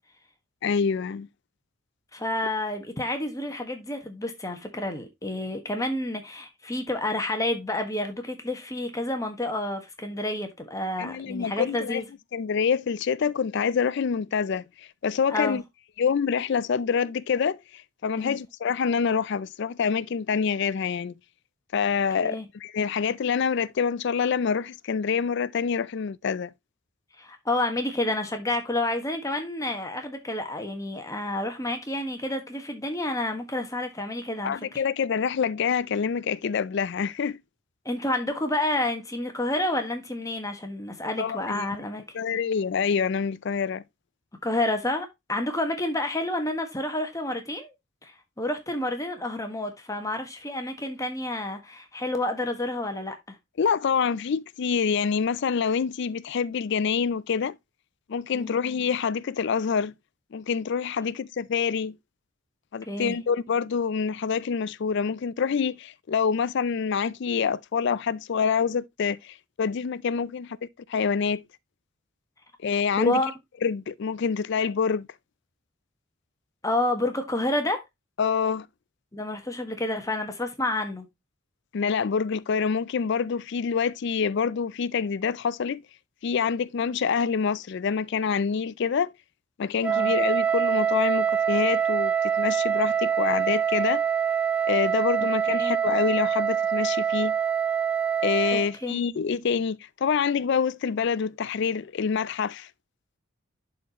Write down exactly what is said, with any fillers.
ايوه. فبقيت عادي زوري الحاجات دي هتتبسطي على فكرة. ال- إيه كمان، في تبقى رحلات بقى بياخدوكي تلفي كذا منطقة في اسكندرية، بتبقى انا يعني لما حاجات كنت رايحه لذيذة. اسكندريه في الشتاء كنت عايزه اروح المنتزه، بس هو كان اه. يوم رحله صد رد كده، فما لحقتش مم. بصراحه ان انا اروحها، بس روحت اماكن تانية غيرها يعني. ف اوكي. من الحاجات اللي انا مرتبه ان شاء الله لما اروح اسكندريه مره تانية اروح المنتزه. اه اعملي كده، انا اشجعك، ولو عايزاني كمان اخدك ال- يعني اروح معاكي يعني كده تلفي الدنيا، انا ممكن اساعدك تعملي كده على اه ده فكرة. كده كده الرحله الجايه هكلمك اكيد قبلها. انتوا عندكوا بقى، انتي من القاهرة ولا انتي منين عشان اسألك اه بقى يعني على الاماكن؟ القاهريه، ايوه انا من القاهره. القاهرة صح؟ عندكوا اماكن بقى حلوة؟ ان انا بصراحة رحت مرتين، ورحت المرتين الاهرامات، فمعرفش في اماكن تانية حلوة اقدر ازورها ولا لا. لا طبعا في كتير، يعني مثلا لو انتي بتحبي الجناين وكده ممكن مم. تروحي حديقة الأزهر، ممكن تروحي حديقة سفاري. حديقتين اوكي. دول برضو من الحدائق المشهورة. ممكن تروحي لو مثلا معاكي أطفال أو حد صغير عاوزة ت- توديه في مكان، ممكن حديقة الحيوانات. إيه و عندك البرج، ممكن تطلعي البرج. اه برج القاهرة ده، اه ده ما رحتوش قبل كده فعلا، بس بسمع عنه. انا لا برج القاهرة ممكن برضو، في دلوقتي برضو في تجديدات حصلت. في عندك ممشى أهل مصر، ده مكان على النيل كده، مكان كبير قوي كله مطاعم وكافيهات وبتتمشي براحتك وقعدات كده. آه، ده برضو مكان حلو اوكي. قوي لو حابة تتمشي فيه. آه، في اوكي. ايه تاني، طبعا عندك بقى وسط البلد والتحرير المتحف.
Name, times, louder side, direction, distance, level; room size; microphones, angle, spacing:
voice 1, 0.6-1.3 11.0-12.0 12.3-14.7 15.0-15.6 16.0-21.1 21.7-26.5 34.4-37.4 41.2-41.7 42.1-43.8 53.6-57.6 58.1-59.9 60.3-61.9 62.7-70.6 70.9-71.4 72.6-73.2 73.6-75.1 78.2-78.7 81.7-85.8 86.2-89.1 89.6-94.0 94.7-97.3 98.2-102.7, left 6 dB, 55° left, 0.4 m, -26 dB
voice 2, 2.1-12.1 15.3-15.6 18.2-18.4 22.2-22.5 27.2-34.8 37.8-42.0 44.4-47.7 48.0-53.3 58.3-58.6 62.9-63.2 73.0-73.3 76.6-77.8 79.1-81.1 89.9-90.1 95.5-95.7 98.5-99.0, left 1 dB, 15° left, 1.4 m, -29 dB
Wind instrument woodwind instrument, 89.8-98.7, right 8 dB, 5° right, 0.6 m, -25 dB
11.0 x 4.4 x 2.9 m
head